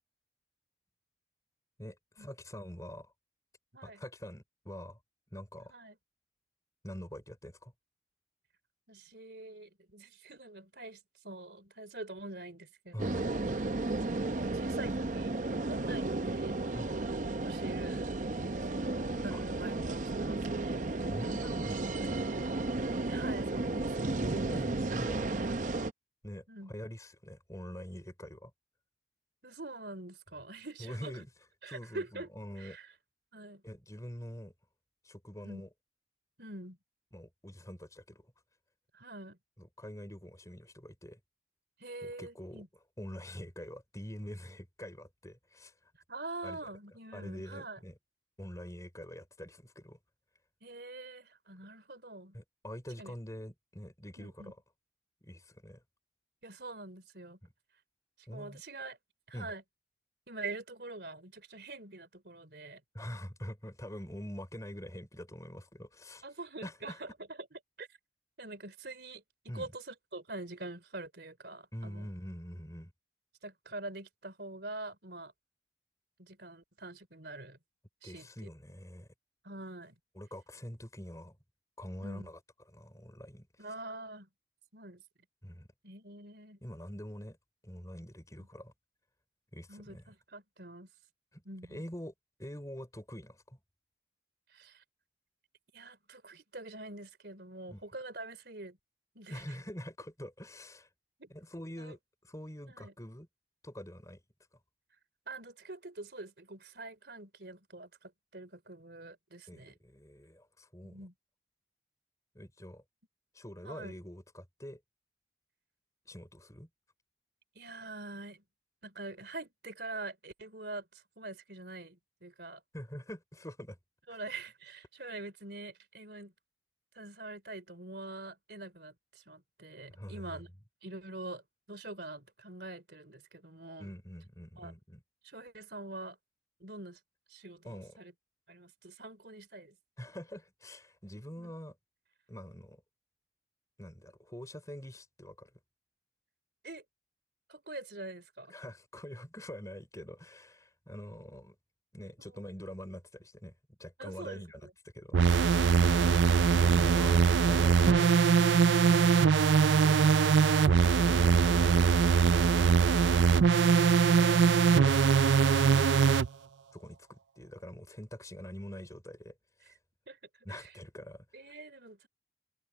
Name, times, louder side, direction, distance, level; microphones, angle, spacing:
voice 1, 1.8-3.1 3.8-5.0 5.3-5.7 6.8-7.7 12.9-13.4 16.7-17.0 19.3-19.4 21.0-22.4 24.2-25.3 26.2-28.5 30.8-31.3 31.7-32.8 33.6-34.5 35.0-35.7 37.1-38.3 39.6-41.2 42.0-42.6 43.0-45.9 46.4-46.6 47.1-48.0 48.4-50.0 52.3-54.6 55.2-55.8 58.3-58.6 59.3-59.5 62.9-66.3 66.6-67.0 69.5-69.7 71.7-72.9 78.0-79.1 80.1-81.4 81.8-82.4 82.7-83.7 85.4-85.7 86.6-87.4 87.6-88.7 89.5-90.0 91.3-91.4 91.7-92.1 92.4-93.6 97.7-97.8 99.3-100.9 101.3-103.3 103.6-104.2 109.5-111.1 112.3-112.8 113.3-114.8 116.1-116.7 122.7-123.8 124.1-124.2 129.9-130.4 133.8-135.0 137.6-137.9 140.0-141.8 142.3-142.8 143.8-145.5 148.5-151.6 151.9-155.5 156.5-158.2 158.7-159.2 159.8-162.0 163.7-165.0 165.3-166.2 166.7-169.8 170.4-171.5, equal, 20° left, 5.5 m, -45 dB
voice 2, 8.9-11.0 11.2-13.4 14.4-15.4 15.7-16.6 17.4-18.1 18.4-18.9 19.2-20.9 23.1-24.2 26.5-26.7 29.4-31.2 31.6-32.3 32.6-32.9 33.3-33.6 35.4-35.6 36.4-36.8 38.9-39.4 41.8-42.7 43.0-43.1 46.1-47.8 50.6-52.4 53.0-53.1 54.2-54.5 56.4-57.4 58.2-59.0 59.3-59.6 60.3-62.8 66.2-67.1 67.5-67.9 68.4-72.1 73.4-75.3 76.2-77.6 78.0-78.3 79.4-79.9 82.0-82.3 83.6-84.3 84.7-85.0 85.8-86.6 88.4-88.5 89.7-90.9 91.4-91.8 94.5-94.8 95.7-98.8 99.1-99.4 101.2-101.3 101.8-101.9 102.7-102.9 105.3-109.8 110.8-111.1 113.6-113.9 117.5-118.4 118.8-122.6 124.1-126.3 126.9-130.5 130.8-131.4 131.7-133.9 134.6-134.7 135.2-136.2 136.6-137.0 137.3-138.1 138.5-139.8 141.4-141.5 146.6-146.8 147.5-148.5 152.2-152.5 154.0-154.7 156.6-157.0 158.8-159.1 170.1-170.7 171.3-172.1, right 2 dB, 65° right, 3.4 m, -45 dB
sound 1, 13.0-25.9, right 2 dB, 45° right, 0.7 m, -33 dB
dnb reese, 155.1-166.3, right 6 dB, 85° right, 0.4 m, -22 dB
head